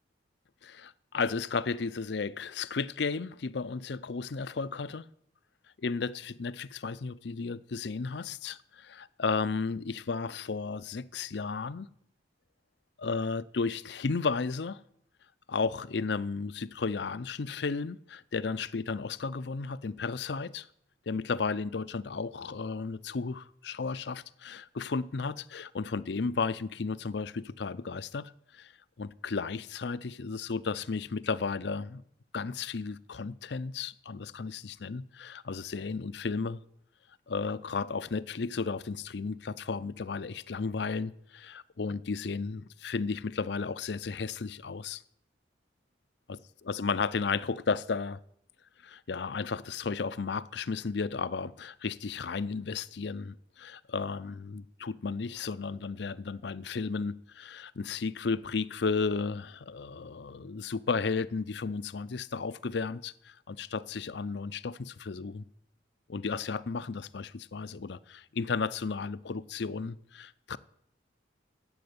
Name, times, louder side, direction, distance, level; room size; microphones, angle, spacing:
voice 1, 0.6-5.1 5.8-11.9 13.0-14.8 15.5-20.7 21.1-28.7 29.0-32.0 32.3-36.6 37.3-45.0 46.3-48.2 48.8-65.4 66.1-70.6, left 4 dB, 60° left, 0.5 m, -34 dB
12.0 x 8.0 x 9.5 m
head